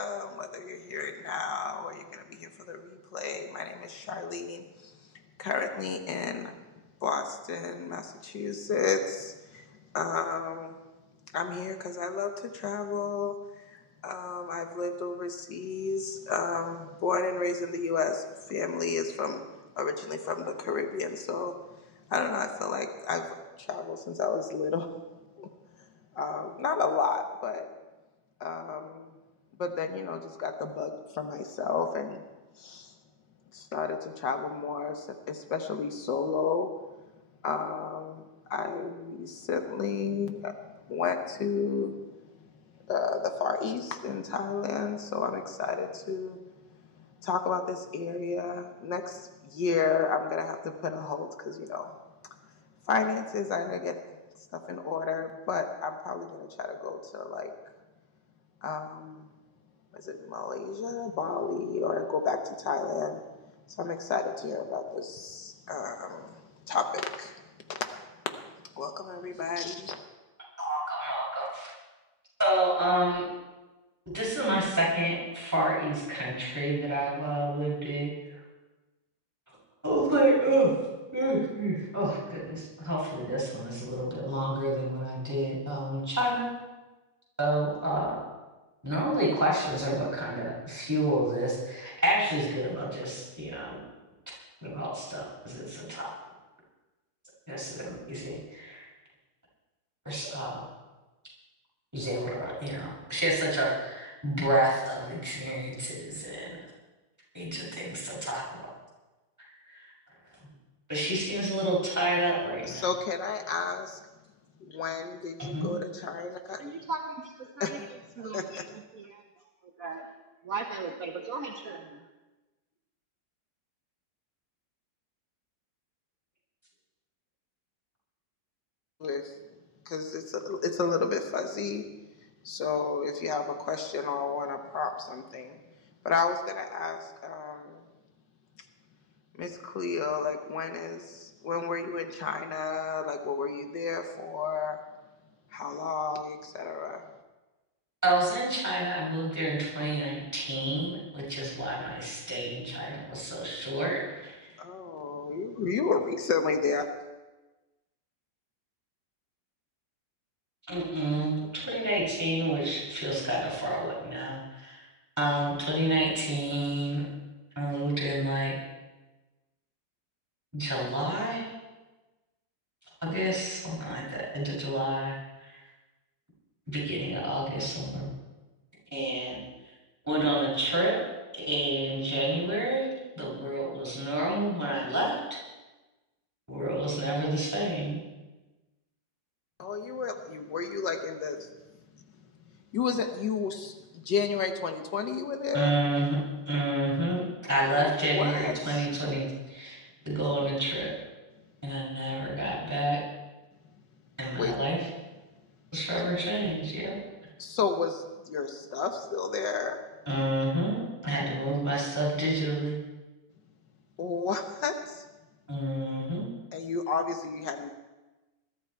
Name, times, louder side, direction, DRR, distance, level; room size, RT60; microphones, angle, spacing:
voice 1, 0.0-4.9 5.4-6.5 7.0-9.6 9.9-10.8 11.3-13.4 13.7-19.4 19.8-21.5 22.1-23.3 23.6-24.9 25.4-25.5 26.1-27.7 28.4-29.1 29.6-32.2 32.6-32.9 33.5-36.7 37.4-38.2 38.5-41.9 42.9-46.4 47.2-51.9 52.9-54.0 54.5-57.5 58.6-59.2 59.9-63.2 63.8-66.4 66.7-67.4 67.7-67.8 68.2-68.3 68.8-70.0 112.7-114.0 114.6-116.6 117.6-117.7 118.3-118.7 129.0-129.3 129.9-131.8 132.4-135.6 136.0-137.8 139.4-144.8 145.5-147.0 154.6-156.9 189.6-191.5 192.7-195.7 197.7-198.9 204.4-204.5 207.4-209.8 214.0-215.0 216.5-217.7, left 5 dB, 75° left, 6 dB, 1.7 m, -32 dB
voice 2, 70.6-71.7 72.4-73.3 74.0-78.1 79.8-80.8 81.1-86.5 87.4-88.1 88.8-93.8 94.6-96.1 97.5-98.9 100.0-100.6 101.9-106.6 107.3-108.4 109.4-109.9 110.9-112.8 115.4-115.7 148.0-154.5 160.7-164.9 165.2-167.1 167.5-168.5 170.5-171.5 173.0-175.1 175.4-175.6 176.7-178.1 178.9-179.4 180.0-181.0 181.3-182.9 183.1-185.4 186.5-188.0 195.5-196.2 196.5-199.8 200.0-200.9 201.6-203.0 204.2-204.9 205.7-207.0 210.1-212.8 215.5-216.3, right 1 dB, 10° right, -6 dB, 6.9 m, -29 dB
voice 3, 116.6-117.8 118.2-119.2 119.8-120.1 120.4-122.0, right 4 dB, 55° right, 3 dB, 1.4 m, -37 dB
21.0 x 13.5 x 4.6 m, 1.1 s
omnidirectional pair, 2.0 m